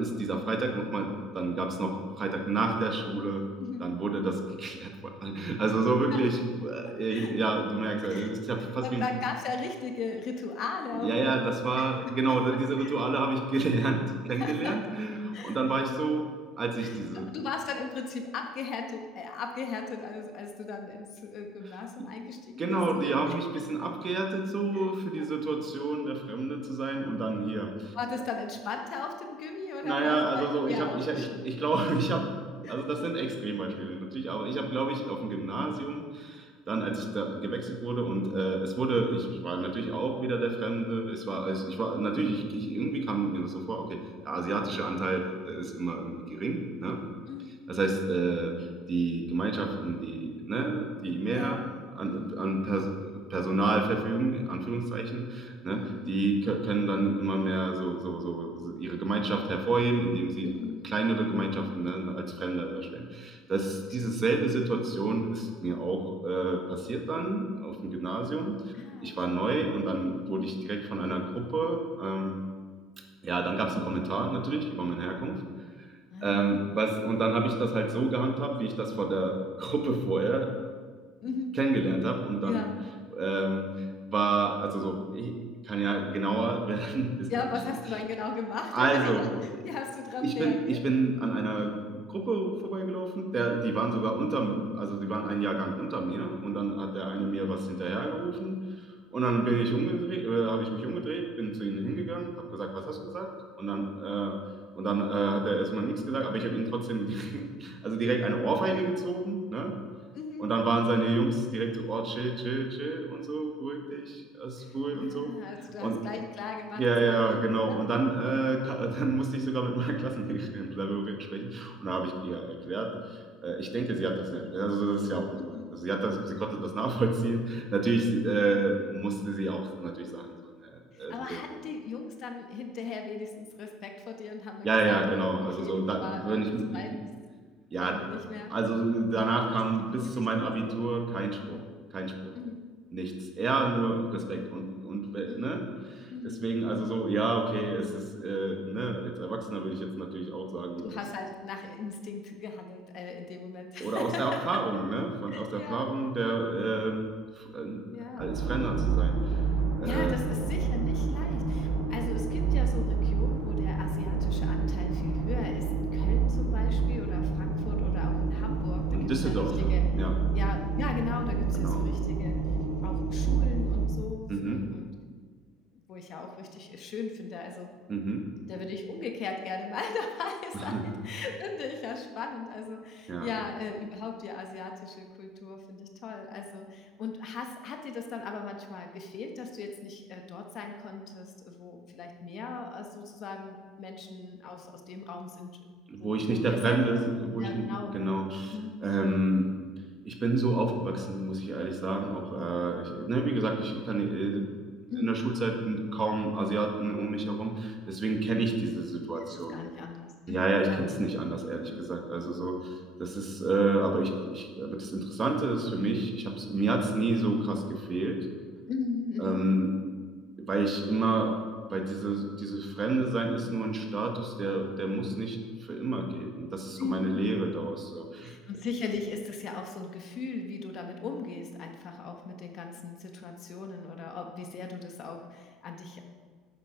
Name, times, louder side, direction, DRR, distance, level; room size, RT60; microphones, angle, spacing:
voice 1, 0.0-3.4 3.8-9.1 10.9-16.2 16.6-17.3 22.0-22.1 22.6-27.9 29.8-32.3 32.6-44.0 44.2-47.0 47.7-51.6 51.9-55.8 56.1-60.5 60.8-68.5 69.0-72.3 73.2-75.4 75.8-75.9 76.2-80.5 81.5-82.7 83.1-83.7 84.1-85.3 85.6-87.5 88.7-89.3 90.2-98.6 99.1-103.3 103.6-104.4 104.8-109.7 110.4-115.3 115.8-116.0 116.8-131.4 134.6-137.0 137.7-138.0 138.5-141.6 141.9-142.3 142.9-145.6 145.9-150.8 153.8-157.1 157.4-157.8 158.2-159.4 159.8-160.1 168.9-169.6 169.9-170.1 171.5-171.8 174.3-174.6 177.9-178.2 180.5-180.8 183.1-183.3 195.9-198.5 198.8-199.5 200.0-204.6 205.0-209.6 210.3-218.2 219.2-219.7 220.4-221.3 221.7-225.4 225.7-228.3, right 3 dB, 25° right, 3 dB, 1.4 m, -30 dB
voice 2, 8.8-11.3 11.7-12.3 12.8-12.9 14.4-14.8 15.3-15.6 16.8-17.0 17.3-23.3 24.7-24.9 25.2-25.3 27.9-31.5 32.6-32.7 38.6-38.7 47.3-47.6 51.3-52.6 55.7-56.1 60.4-60.9 64.0-64.6 68.7-69.5 70.2-70.5 76.1-76.6 81.2-81.6 82.4-82.7 87.3-89.3 89.6-90.8 93.9-94.0 97.2-97.4 108.7-108.8 110.1-110.5 114.6-117.3 117.6-117.8 125.4-125.7 128.0-128.2 130.9-135.0 135.5-135.7 136.0-136.4 136.7-136.9 137.8-138.5 140.0-140.8 141.4-141.6 142.3-142.6 145.3-145.6 146.1-146.4 150.8-154.4 155.3-155.8 157.9-158.4 159.8-170.0 170.3-172.4 172.8-174.9 175.7-177.7 178.5-195.5 196.0-197.0 197.4-197.9 198.5-198.7 199.4-199.6 204.9-205.2 208.3-208.5 209.2-211.1 211.7-211.8 212.2-212.5 218.7-219.5 226.8-227.6 228.2-236.0, left 4 dB, 45° left, 4 dB, 1.3 m, -38 dB
sound 1, 158.2-173.9, right 5 dB, 85° right, 3.2 m, -28 dB
9.7 x 8.6 x 5.9 m, 1.5 s
cardioid pair, 150°, 0 cm